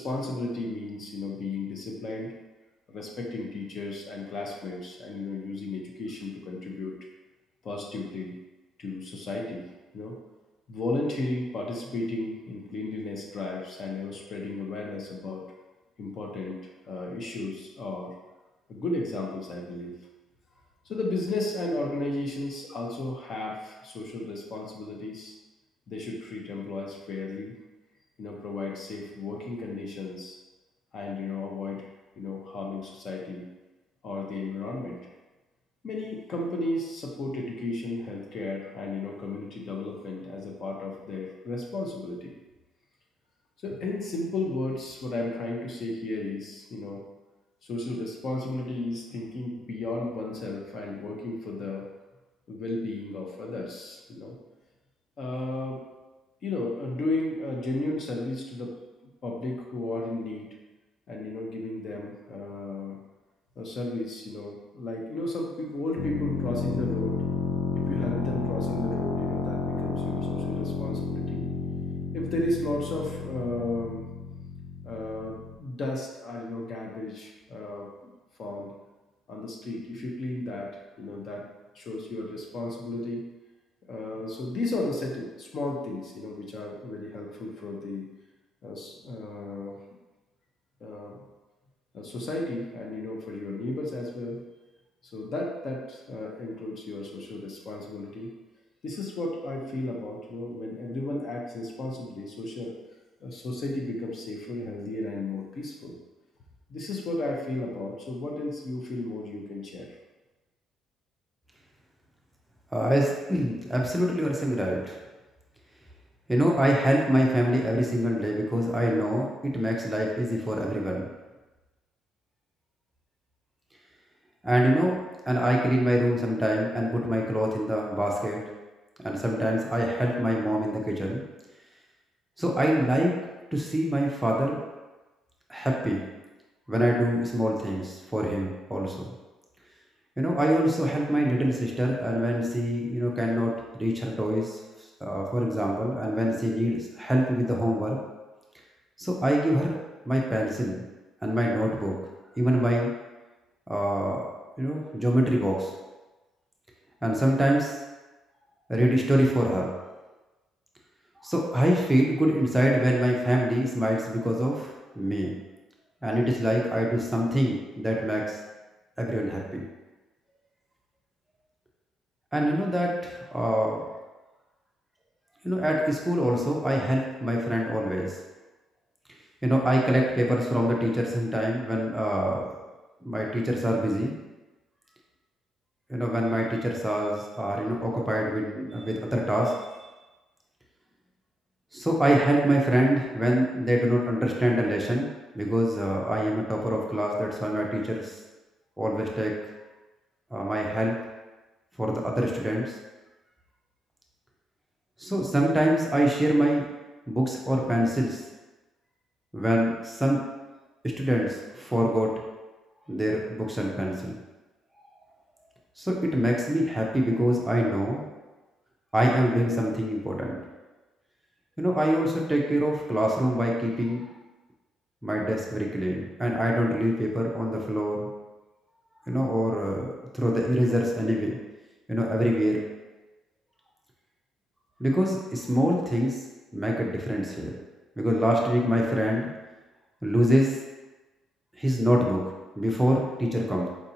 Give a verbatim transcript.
Responsibility means you know being disciplined, respecting teachers and classmates, and you know using education to contribute positively to society. You know, volunteering, participating in cleanliness drives, and you know spreading awareness about important uh, issues are good examples, I believe. So the business and organizations also have social responsibilities. They should treat employees fairly, you know, provide safe working conditions, and you know avoid you know harming society or the environment. Many companies support education, healthcare, and you know community development as a part of their responsibility. So, in simple words, what I'm trying to say here is, you know, social responsibility is thinking beyond oneself and working for the well-being of others. You know, uh, you know, uh, doing a genuine service to the public who are in need, and you know, giving them uh, a service. You know, like you know, some people, old people crossing the road. If you help them crossing the road, you know that becomes your social responsibility. If there is lots of um, uh, dust or you know garbage uh, found on the street, if you clean that, you know that shows your responsibility. Uh, so these are the certain small things you know which are very helpful for the uh, s- uh, uh, uh, society, and you know for your neighbors as well. So that that uh, includes your social responsibility. This is what I feel about, you know when everyone acts responsibly, social uh, society becomes safer, healthier, and more peaceful. This is what I feel about. So what else you feel more you can share? Uh, yes, absolutely, you are saying right. You know, I help my family every single day because I know it makes life easy for everyone. And you know, and I clean my room sometime and put my clothes in the basket. And sometimes I help my mom in the kitchen. So I like to see my father happy when I do small things for him also. You know, I also help my little sister, and when she, you know, cannot reach her toys, uh, for example, and when she needs help with the homework, so I give her my pencil and my notebook, even my, uh, you know, geometry box, and sometimes read a story for her. So I feel good inside when my family smiles because of me, and it is like I do something that makes everyone happy. And you know that uh, you know at school also I help my friend always. You know I collect papers from the teachers in time when uh, my teachers are busy. You know when my teachers are, are you know occupied with with other tasks. So I help my friend when they do not understand a lesson because uh, I am a topper of class. That's why my teachers always take uh, my help for the other students. So sometimes I share my books or pencils when some students forgot their books and pencil. So it makes me happy because I know I am doing something important. You know, I also take care of classroom by keeping my desk very clean, and I don't leave paper on the floor, you know, or uh, throw the erasers anyway, you know, everywhere, because small things make a difference here. Because last week my friend loses his notebook before teacher comes,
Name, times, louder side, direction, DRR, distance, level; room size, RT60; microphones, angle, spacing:
voice 1, 0.0-2.3 2.9-6.9 7.6-8.3 8.8-9.7 9.9-10.2 10.7-15.5 16.0-16.6 16.9-18.1 18.7-19.9 20.8-25.3 25.9-27.5 28.2-30.4 30.9-31.9 32.2-33.5 34.0-35.1 35.8-42.4 43.6-47.0 47.6-51.9 52.5-54.3 55.2-55.8 56.4-58.7 59.2-60.5 61.1-63.0 63.6-67.2 67.7-71.4 72.1-74.0 74.8-78.1 78.4-78.7 79.3-81.4 81.7-83.2 83.9-88.1 88.6-89.8 90.8-91.2 91.9-94.4 95.1-98.3 98.8-102.7 103.2-106.0 106.7-109.9, left 2 dB, 45° left, 0 dB, 0.7 m, -34 dB
sound 1, 66.0-75.6, left 5 dB, 85° left, 0.4 m, -31 dB
voice 2, 112.7-115.0 116.3-121.1 124.4-125.0 125.3-128.4 129.0-131.2 132.4-133.1 133.5-134.6 135.5-136.0 136.7-139.0 140.2-144.6 145.0-148.0 149.0-149.8 150.1-150.8 151.2-151.9 152.4-152.9 153.7-154.3 154.6-155.7 157.0-157.8 158.7-159.7 161.2-165.3 166.0-168.4 169.0-169.6 172.3-173.8 175.4-178.2 179.4-182.5 183.0-184.1 185.9-189.8 191.7-195.1 195.3-198.1 198.8-199.3 200.3-200.9 201.8-202.8 205.0-206.6 207.1-208.2 209.3-210.2 211.0-212.2 212.9-214.1 215.8-218.1 218.9-220.3 221.6-224.1 225.0-228.1 229.1-231.4 231.9-232.6 234.8-236.2 236.5-237.5 238.0-239.3 240.0-240.6 241.6-242.2 242.6-243.7, equal, 5° right, -2 dB, 0.5 m, -25 dB
4.6 x 2.7 x 2.7 m, 1.1 s
cardioid pair, 135°, 0 cm